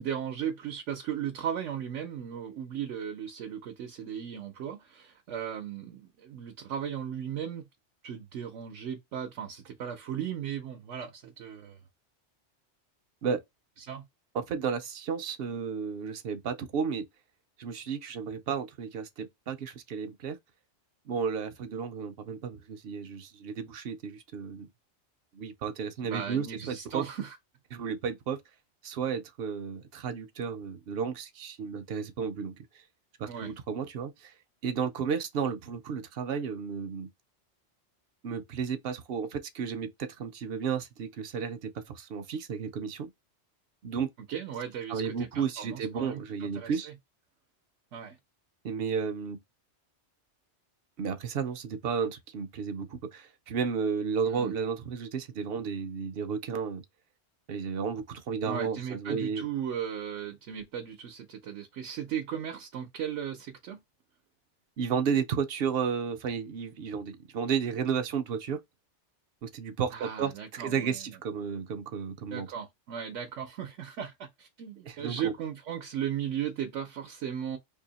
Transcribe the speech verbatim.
Déranger plus parce que le travail en lui-même, o oublie le le c'est le côté C D I et emploi, hem, le travail en lui-même te dérangeait pas, enfin, c'était pas la folie, mais bon, voilà, ça te Bah, c'est ça? en fait, dans la science, heu, je savais pas trop, mais je me suis dit que j'aimerais pas dans tous les cas. C'était pas quelque chose qui allait me plaire. Bon, la fac de langue, on en parle même pas parce que c'est juste les débouchés étaient juste, heu, oui, pas intéressants. Il y en avait Bah, deux, c'était soit être inexistant. prof, je voulais pas être prof, soit être, heu, traducteur, heu, de langue, ce qui m'intéressait pas non plus, donc heu, je passe au bout de Ouais. trois mois, tu vois? Et dans le commerce, non, le pour le coup, le travail, heu, me me plaisait pas trop. En fait, ce que j'aimais peut-être un petit peu bien, c'était que le salaire était pas forcément fixe avec les commissions. Donc OK, si ouais, tu as je eu ce travaillais côté beaucoup et si j'étais performance quand bon, même qui j'allais gagner plus. t'intéressait? Ouais. Et mais hem mais après ça, non, c'était pas un truc qui me plaisait beaucoup, quoi. Puis même, heu, l'endroit où Mmh. la l'entreprise où j'étais, c'était vraiment des des des requins, heu, ils avaient vraiment beaucoup trop envie Ouais, d'argent, tu ça aimais se pas du voyait. tout, heu, tu aimais pas du tout cet état d'esprit. C'était commerce dans quel, heu, secteur? Ils vendaient des toitures, heu, enfin, ils ils ils vendaient ils vendaient des rénovations de toitures. Donc c'était du porte à Ah porte, très d'accord, ouais, agressif comme, heu, comme co comme vente. d'accord, ouais, d'accord. Donc Je bon. comprends que ce le milieu t'ait pas forcément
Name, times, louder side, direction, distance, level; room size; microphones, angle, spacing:
voice 1, 0.0-7.7 8.0-11.8 13.9-14.0 26.0-27.4 33.3-33.5 44.3-46.9 47.9-48.2 54.3-54.5 58.4-63.8 69.9-71.0 72.3-77.6, right 9 dB, 85° right, 1.0 m, -36 dB
voice 2, 14.3-17.0 17.6-20.4 21.1-24.7 25.3-27.0 27.7-28.4 28.8-32.7 33.2-34.3 34.6-37.1 38.2-43.1 43.8-44.1 44.9-46.9 48.6-49.4 51.0-56.8 57.5-59.5 64.8-68.6 69.4-72.5 74.8-75.3, right 6 dB, 65° right, 0.7 m, -33 dB
2.7 x 2.7 x 3.9 m
omnidirectional pair, 1.2 m